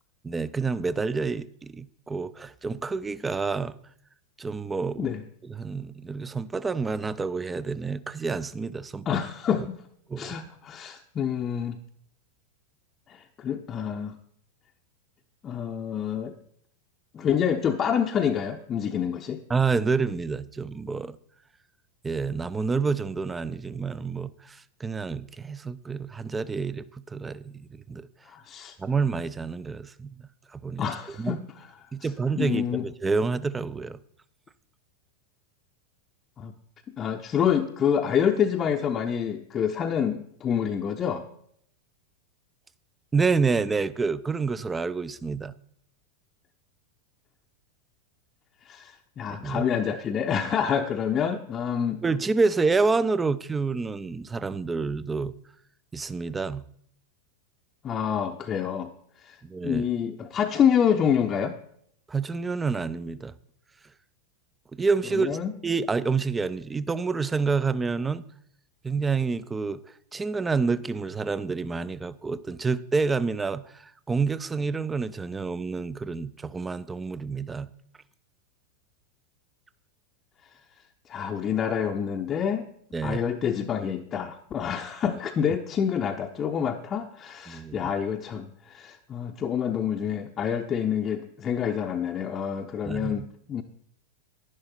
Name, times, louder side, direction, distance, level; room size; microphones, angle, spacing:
voice 1, 0.2-3.7 4.4-5.1 5.4-9.2 10.1-10.4 19.5-21.2 22.0-28.0 28.8-30.1 30.5-31.4 31.9-34.0 43.1-45.5 49.4-49.6 52.0-55.3 55.9-56.7 59.4-59.8 62.1-63.3 64.7-65.4 65.6-68.3 68.8-69.8 70.1-73.6 74.1-77.7 82.9-83.2 87.5-87.9 92.9-93.3, right 4 dB, 15° right, 0.5 m, -28 dB
voice 2, 9.1-9.8 10.2-11.8 13.1-14.1 15.4-16.3 17.1-19.4 28.3-28.7 30.8-31.4 32.0-32.1 32.4-32.9 36.4-36.5 37.0-41.2 48.7-52.0 57.8-58.9 59.2-59.4 59.6-61.5 65.1-65.5 81.1-82.7 83.0-93.6, left 8 dB, 25° left, 0.7 m, -27 dB
11.0 x 11.0 x 4.3 m
figure-of-eight pair, 90°, 0 cm